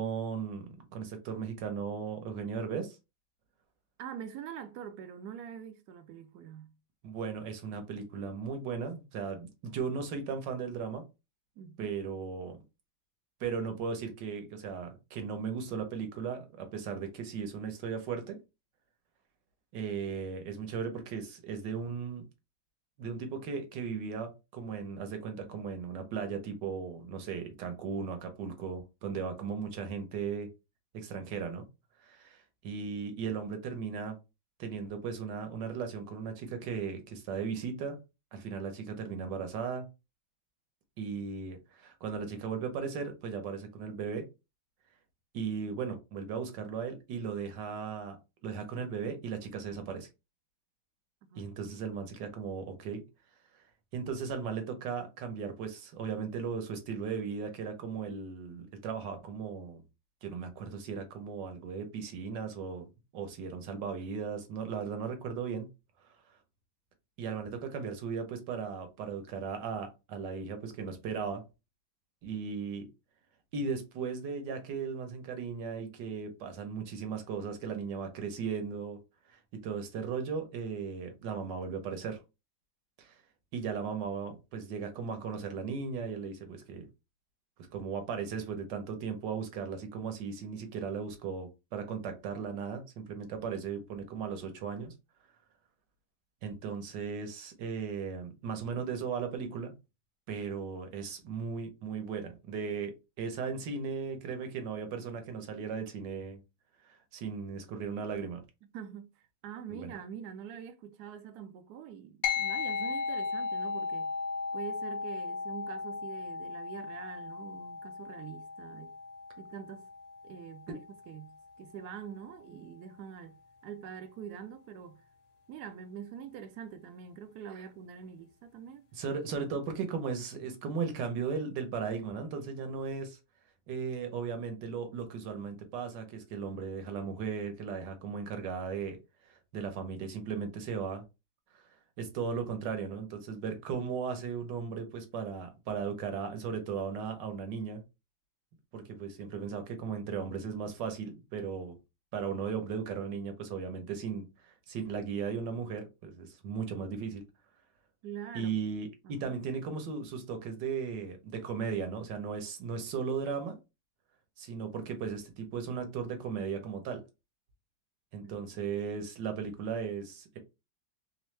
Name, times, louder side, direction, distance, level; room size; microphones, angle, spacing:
voice 1, 0.0-3.0 7.0-11.0 11.8-12.6 13.4-18.4 19.7-22.2 23.0-30.5 30.9-31.7 32.0-34.2 34.6-38.0 38.3-39.9 41.0-44.3 45.3-48.2 48.4-50.1 51.3-53.0 53.9-59.8 60.2-65.7 67.2-71.4 72.2-72.9 73.5-79.0 79.3-82.2 83.0-83.2 83.5-86.9 87.7-94.9 96.4-99.7 100.3-106.4 106.8-108.4 109.7-109.9 120.7-120.8 128.9-133.2 133.7-139.0 139.3-141.0 141.5-141.6 142.0-147.8 148.7-151.8 152.1-157.2 158.3-163.6 164.4-167.0 168.1-170.4, right 6 dB, 65° right, 1.4 m, -37 dB
voice 2, 4.0-6.7 11.6-11.9 51.3-51.9 108.7-109.1 109.4-114.1 114.5-118.9 119.4-119.9 120.2-120.8 121.1-125.0 125.5-128.9 158.0-158.6 159.0-159.4 168.2-168.6, right 8 dB, 80° right, 0.8 m, -45 dB
sound 1, 112.2-121.9, left 5 dB, 75° left, 1.4 m, -37 dB
3.6 x 3.1 x 3.1 m
omnidirectional pair, 2.2 m